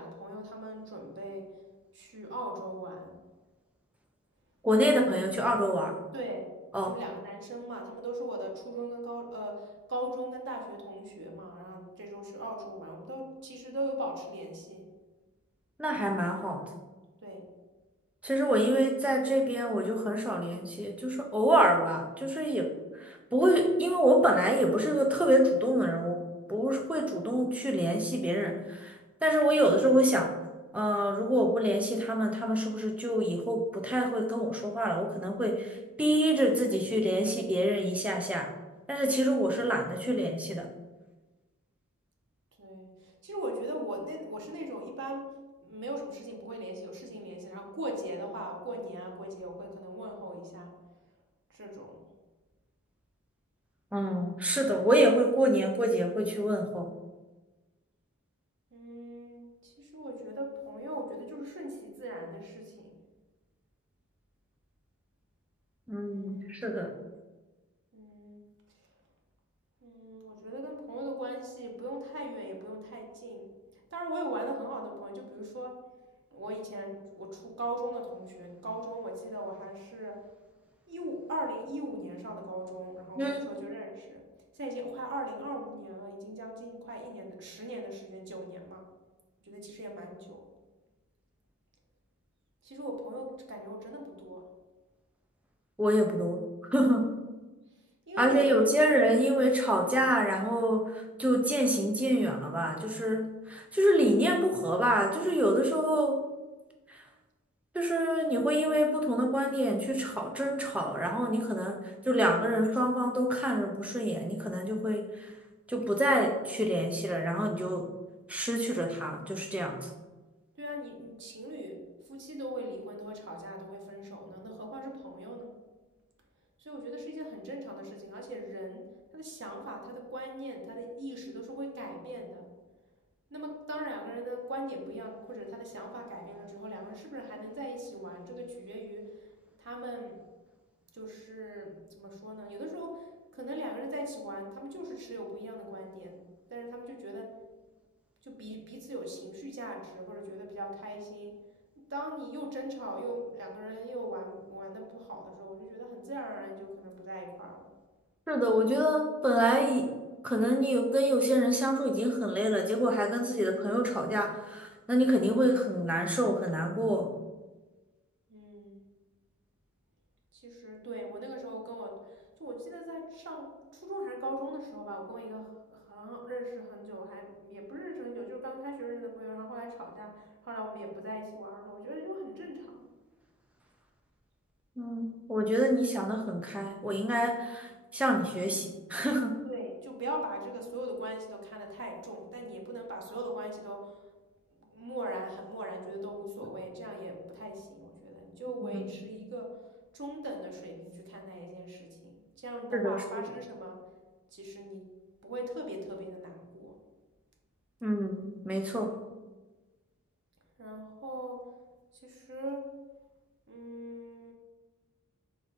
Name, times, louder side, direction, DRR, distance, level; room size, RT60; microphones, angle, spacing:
voice 1, 0.0-1.5 1.9-3.2 6.1-6.5 6.8-14.8 17.2-17.4 39.9-40.2 42.6-45.2 45.6-50.7 51.5-52.0 58.7-63.0 66.1-66.5 66.8-67.1 67.9-68.4 69.8-73.5 73.9-75.8 76.3-80.2 80.9-84.2 84.5-88.8 89.4-90.4 92.6-94.4 98.1-98.6 120.6-121.8 122.1-125.6 126.6-128.9 129.1-132.5 133.3-139.3 139.6-140.2 140.9-146.2 146.5-147.3 148.2-151.4 151.8-157.7 168.3-168.8 170.3-182.9 189.4-194.0 194.6-199.6 199.9-203.8 204.3-204.9 205.2-206.8 210.6-211.4 212.0-212.6 213.5-214.3, right 1 dB, 55° right, 2 dB, 0.7 m, -40 dB
voice 2, 4.6-6.0 6.7-7.0 15.8-16.7 18.2-26.2 26.5-30.3 30.7-38.5 38.9-40.7 53.9-56.9 65.9-66.9 83.2-83.5 95.8-96.4 96.7-97.2 98.2-106.2 107.7-111.8 112.1-115.1 115.7-117.9 118.3-119.9 158.3-159.9 160.2-167.1 184.8-189.4 198.6-198.9 202.7-203.2 207.8-209.0, equal, 5° right, 2 dB, 0.4 m, -27 dB
4.9 x 3.9 x 2.5 m, 1.2 s
head